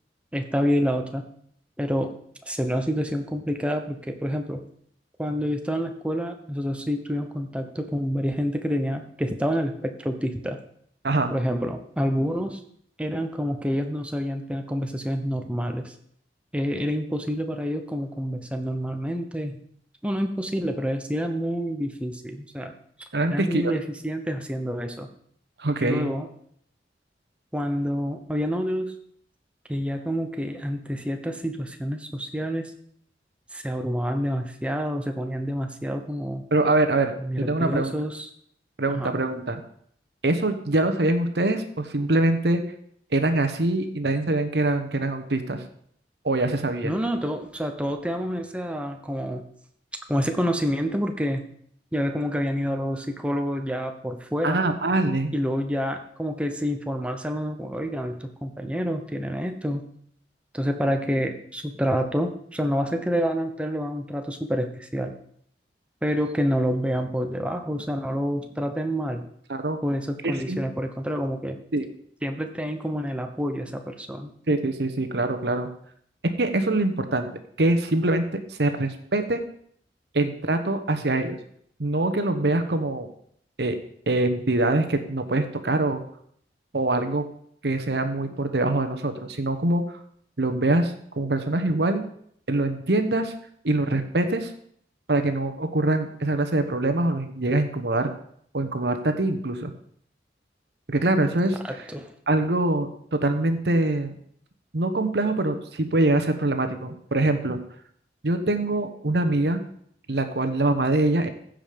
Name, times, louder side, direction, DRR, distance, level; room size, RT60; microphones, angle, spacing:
voice 1, 0.3-1.3 1.8-2.1 2.4-4.6 5.2-10.6 11.3-12.6 13.0-15.9 16.5-19.6 20.0-22.7 23.3-25.1 25.8-26.3 27.5-28.9 29.7-32.7 33.5-36.4 37.2-38.3 38.9-39.1 46.8-49.4 50.1-51.5 51.9-54.6 55.3-59.9 60.5-65.1 66.0-69.2 69.8-71.6 72.2-74.3 101.6-102.1, equal, 5° right, 5 dB, 0.9 m, -28 dB
voice 2, 23.1-23.7 25.6-26.1 36.5-37.9 38.8-39.6 40.2-42.6 43.1-45.6 46.2-46.9 54.4-55.3 69.5-69.8 70.2-70.6 71.7-71.9 74.5-75.7 76.4-77.3 77.6-79.4 80.1-81.4 81.8-83.1 83.6-83.8 84.1-86.0 86.7-87.3 87.6-90.0 90.4-92.0 92.5-93.3 93.6-94.5 95.1-98.1 98.5-99.7 100.9-101.8 102.3-104.2 104.7-107.6 108.2-109.6 110.1-111.3, right 2 dB, 65° right, 8 dB, 1.0 m, -24 dB
15.0 x 5.1 x 5.2 m, 0.65 s
head